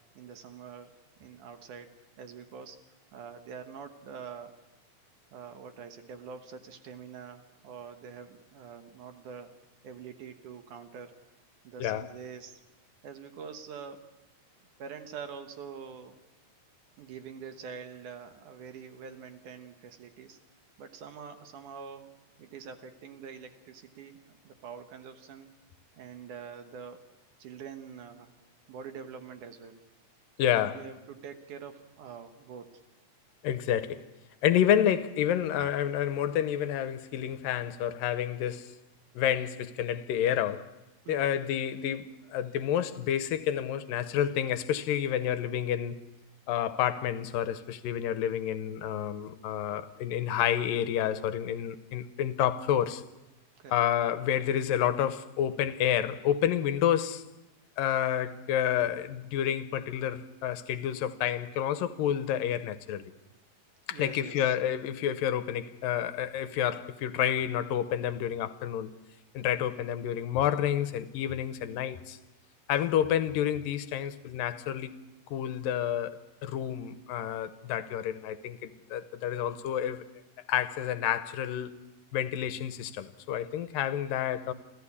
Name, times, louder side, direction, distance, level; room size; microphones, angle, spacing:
voice 1, 0.2-0.9 1.2-2.8 3.1-4.6 5.3-9.5 9.8-11.1 11.6-12.6 13.0-14.1 14.8-16.2 17.0-20.4 20.8-25.5 26.0-27.0 27.4-28.3 28.7-29.8 30.5-32.8 41.1-41.4 53.6-53.8 63.9-64.6, right 6 dB, 70° right, 2.6 m, -45 dB
voice 2, 30.4-30.8 33.4-34.1 34.4-38.7 39.2-40.7 41.1-46.0 46.5-53.0 53.7-57.3 57.8-63.0 63.9-68.9 69.3-72.2 72.7-75.0 75.3-80.1 80.5-81.8 82.1-84.5, left 10 dB, 80° left, 2.6 m, -29 dB
29.5 x 13.5 x 8.5 m
omnidirectional pair, 4.0 m